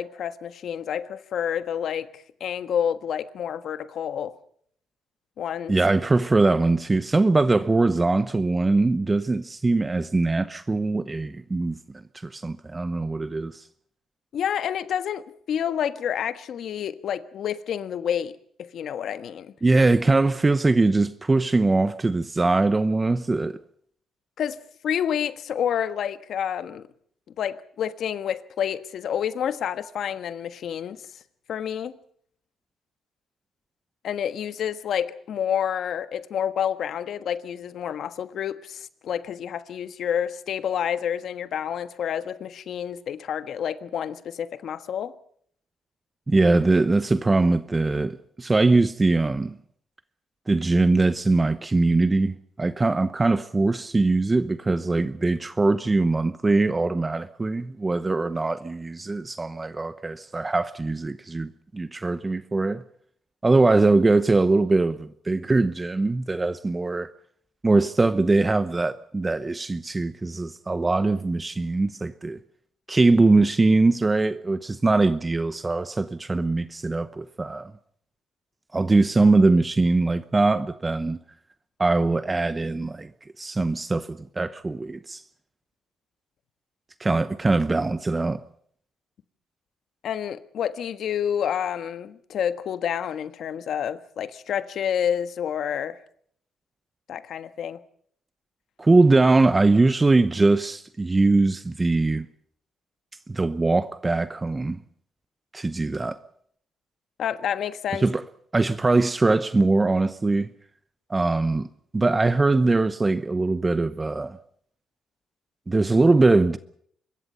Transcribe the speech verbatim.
press machines. I prefer the like angled, like more vertical ones. Yeah, I prefer that one too. Something about the horizontal one doesn't seem as natural a movement or something. I don't know what it is. Yeah, and it doesn't feel like you're actually like lifting the weight, if you know what I mean. Yeah, it kind of feels like you're just pushing off to the side almost. Because free weights or like um, like lifting with plates is always more satisfying than machines for me. And it uses like more, it's more well-rounded, like uses more muscle groups, like because you have to use your stabilizers and your balance, whereas with machines, they target like one specific muscle. Yeah, the, that's the problem with the, so I use the um the gym that's in my community. I kind I'm kind of forced to use it because like they charge you monthly automatically, whether or not you use it. So I'm like, okay, so I have to use it because you're you're charging me for it. Otherwise, I would go to a little bit of a bigger gym that has more more stuff, but they have that that issue too because there's a lot of machines, like the cable machines, right? Which is not ideal. So I always have to try to mix it up with. Uh, I'll do some of the machine like that, but then I will add in like some stuff with actual weights to kind of kind of balance it out. And what do you do um, to cool down in terms of like stretches or that kind of thing? Cool down, I usually just use the the walk back home to do that. That, that makes sense. I should, I should probably stretch more, honestly. Um, but I heard there was like a little bit of uh, there's a little bit of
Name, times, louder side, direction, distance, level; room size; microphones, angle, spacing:
voice 1, 0.0-4.4 5.4-5.8 14.3-19.5 24.4-24.6 24.8-26.9 27.4-31.0 31.5-31.9 34.0-45.1 90.0-96.0 97.1-97.8 107.2-108.1, left 9 dB, 65° left, 1.4 m, -29 dB
voice 2, 5.7-11.8 12.2-13.6 19.6-23.6 46.3-49.6 50.5-62.8 63.4-67.1 67.6-72.4 72.9-77.7 78.7-81.2 81.8-83.1 83.4-85.2 87.0-88.4 98.8-102.3 103.3-104.8 105.5-106.2 107.9-108.2 108.5-110.5 111.1-114.4 115.7-116.6, right 3 dB, 20° right, 0.8 m, -22 dB
25.0 x 22.0 x 5.6 m
cardioid pair, 115°, 0 cm